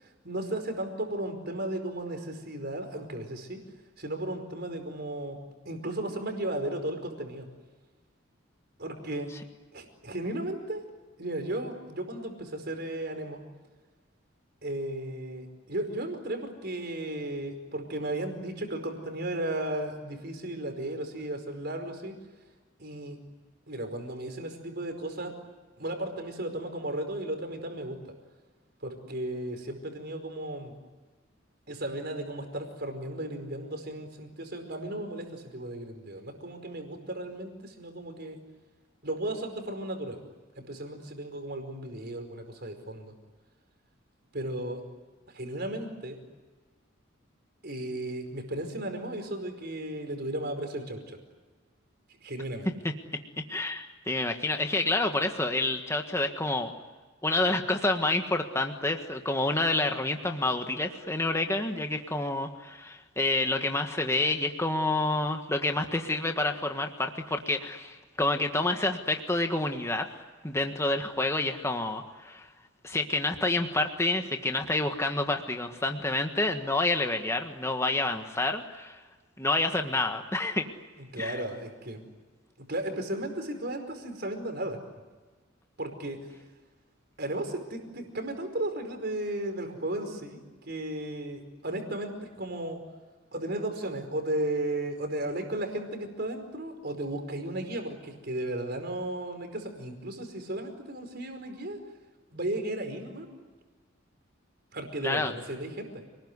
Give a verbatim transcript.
No se hace tanto por un tema de como necesidad, aunque a veces sí, sino por un tema de como, incluso para ser más llevadero todo el contenido. Porque, Sí. genuinamente, mira, yo, yo cuando empecé a hacer eh, animo, eh, yo, yo entré porque, porque me habían dicho que el contenido era difícil, latero, así, hacer largo, así. Y mira, cuando me dicen ese tipo de cosas, una parte de mí se lo toma como reto y la otra mitad me gusta. Porque siempre he tenido como esa vena de como estar farmeando y grindeando sin sentido. O sea, a mí no me molesta ese tipo de grindeo. No es como que me gusta realmente, sino como que lo puedo hacer de forma natural. Especialmente si tengo como algún video, alguna cosa de fondo. Pero genuinamente, eh, mi experiencia en Anemo hizo de que le tuviera más aprecio el chau chau. Genuinamente. Sí, me imagino. Es que, claro, por eso, el Chao Chao es como una de las cosas más importantes, como una de las herramientas más útiles en Eureka, ya que es como eh, lo que más se ve y es como lo que más te sirve para formar partes, porque como que toma ese aspecto de comunidad dentro del juego y es como, si es que no estáis en party, si es que no estáis buscando party constantemente, no vaya a levelear, no vaya a avanzar, no vaya a hacer nada. Claro, es que. Claro, especialmente si tú entras sin sabiendo nada. Porque además se- te- te- cambia tanto las reglas de- del juego en sí que honestamente es como o tenés dos opciones, o te, o te habláis con la gente que está dentro o te buscáis una guía porque es que de verdad no, no hay que hacer. Incluso si solamente te consigues una guía, vaya a quedar ahí nomás. Porque de verdad Claro, necesitáis gente.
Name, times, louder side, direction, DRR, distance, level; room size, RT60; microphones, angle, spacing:
voice 1, 0.0-3.6 4.0-5.4 5.6-7.5 8.8-9.3 9.7-10.8 11.2-13.4 14.6-22.1 22.8-23.2 23.7-25.3 25.8-28.0 28.8-30.7 31.7-38.4 39.0-40.2 40.6-43.1 44.3-44.8 45.3-46.2 47.6-51.2 52.2-52.7 81.0-82.0 82.6-84.8 85.8-86.2 87.2-92.8 93.3-101.8 102.3-103.3 104.7-106.0, right 1 dB, 50° right, 6 dB, 5.0 m, -35 dB
voice 2, 53.4-56.7 57.2-70.1 70.4-72.5 72.8-79.0 79.4-80.7 81.2-81.4 105.0-105.3, left 2 dB, 15° left, 4 dB, 1.6 m, -28 dB
29.0 x 20.5 x 9.7 m, 1.3 s
head